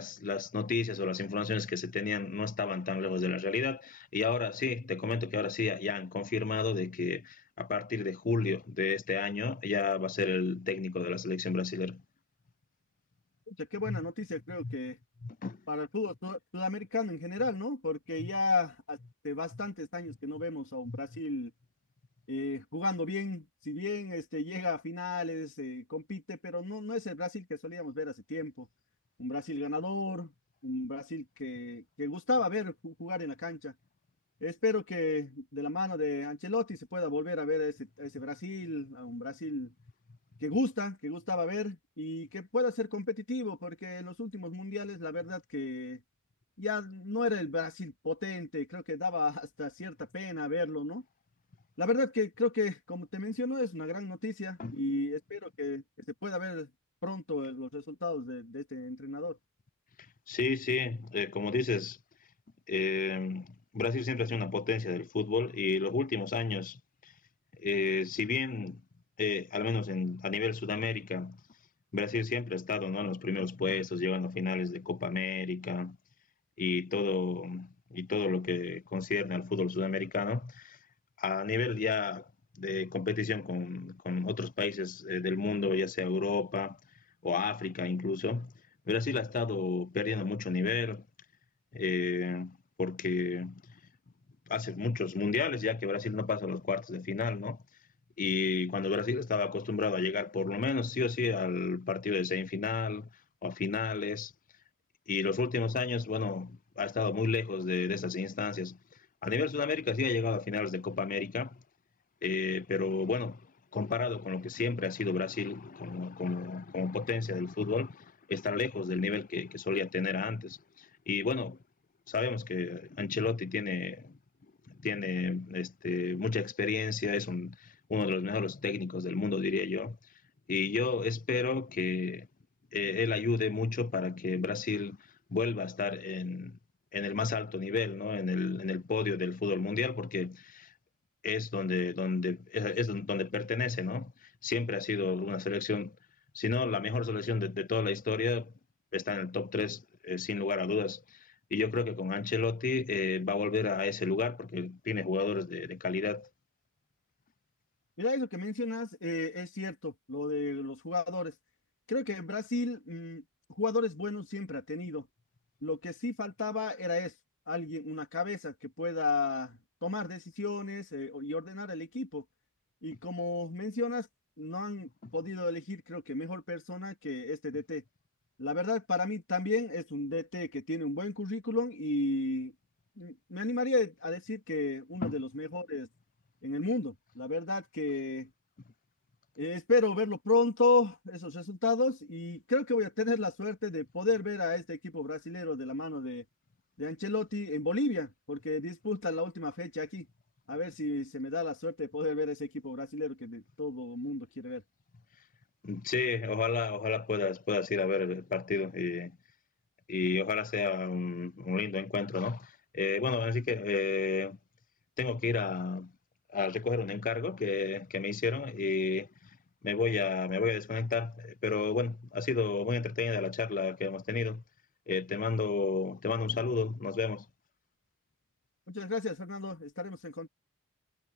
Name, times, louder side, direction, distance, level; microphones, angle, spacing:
voice 1, 0.0-12.0 13.8-14.0 14.6-14.8 15.2-15.6 18.2-18.3 20.9-21.0 54.6-54.7 60.3-62.0 62.7-66.8 67.6-68.8 69.2-71.4 71.9-76.0 76.6-80.8 81.2-82.3 82.6-86.8 87.2-88.5 88.9-91.0 91.7-93.6 94.5-97.6 98.2-103.1 103.4-104.3 105.1-108.8 109.2-111.6 112.2-113.4 113.7-120.6 121.1-121.6 122.1-124.1 124.7-127.6 127.9-130.0 130.5-132.3 132.7-135.0 135.3-136.6 136.9-140.7 141.2-144.1 144.4-146.0 146.3-148.5 148.9-151.0 151.5-156.3 175.0-175.1 185.0-185.3 205.6-209.1 209.9-214.4 215.0-215.9 216.3-219.1 219.6-224.4 224.9-227.2, left 4 dB, 40° left, 0.5 m, -31 dB
voice 2, 13.5-15.0 15.7-19.0 19.2-21.5 22.3-28.7 29.2-30.3 30.6-33.7 34.4-39.7 40.4-46.0 46.6-51.0 51.8-55.8 56.2-56.7 57.0-59.4 158.0-161.3 161.9-163.2 163.6-165.0 165.6-167.1 167.5-172.2 172.8-174.1 174.4-177.8 178.4-182.5 183.0-185.9 186.4-188.3 189.4-196.2 196.8-200.1 200.5-204.6 228.7-230.3, left 3 dB, 60° left, 3.0 m, -33 dB
head